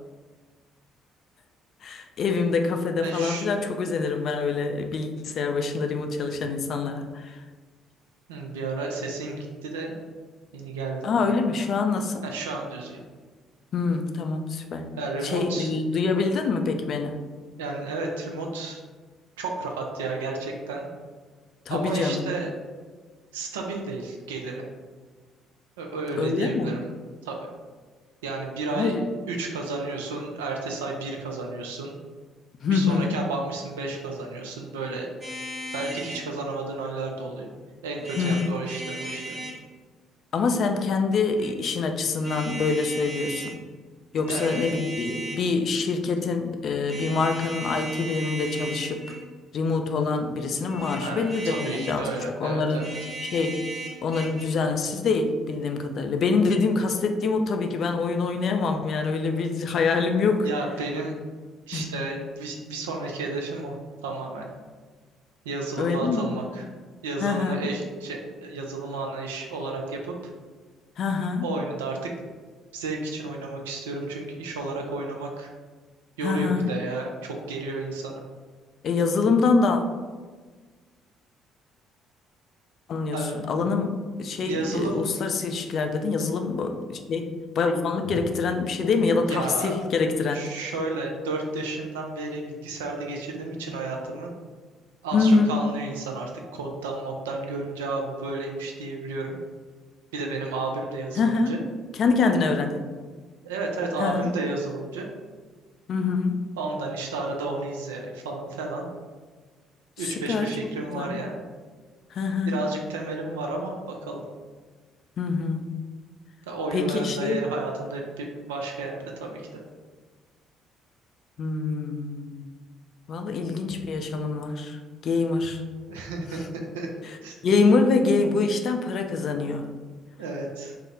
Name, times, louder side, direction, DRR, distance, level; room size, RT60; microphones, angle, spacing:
voice 1, 1.8-7.4 11.0-12.2 13.7-14.9 15.2-17.2 21.7-22.2 26.2-26.8 28.7-29.1 32.6-33.2 38.2-38.5 40.3-43.6 44.1-49.2 49.5-52.1 52.4-52.9 53.2-53.6 54.0-60.5 61.7-61.9 65.8-66.5 67.2-67.7 71.0-71.5 76.2-76.7 78.8-79.8 82.9-90.4 95.1-95.5 101.2-101.5 101.9-102.8 104.0-104.3 105.9-106.4 110.0-110.5 110.8-111.2 112.1-112.6 115.2-115.9 116.7-117.4 121.4-122.5 123.1-125.6 127.0-127.2 127.4-129.7, left 4 dB, 55° left, 5 dB, 0.3 m, -25 dB
voice 2, 3.0-3.5 8.3-10.0 10.5-11.1 12.2-13.0 15.0-15.7 17.6-18.8 19.4-20.9 21.7-22.5 23.3-24.6 25.8-26.8 27.2-27.5 28.2-28.9 29.3-32.0 32.7-35.1 35.7-37.5 37.8-39.4 44.3-44.6 51.0-52.9 60.4-61.2 61.7-63.7 64.0-64.5 65.4-66.7 67.0-70.3 71.4-72.1 72.7-75.5 76.2-78.2 83.1-83.5 84.4-85.1 88.1-88.2 89.3-89.8 90.3-94.3 95.0-99.4 100.1-101.6 103.4-105.1 106.6-108.9 110.0-111.4 112.4-114.2 116.5-119.6 125.9-127.4 130.2-130.8, right 3 dB, 80° right, 1 dB, 0.4 m, -32 dB
sound 1, 35.2-36.3 38.0-39.6 41.1-41.5 42.2-43.6 44.1-45.5 46.8-49.3 50.6-52.0 52.7-54.4, right 1 dB, 35° right, 0.9 m, -37 dB
2.4 x 2.0 x 3.8 m, 1.4 s
hypercardioid pair, 50°, 0 cm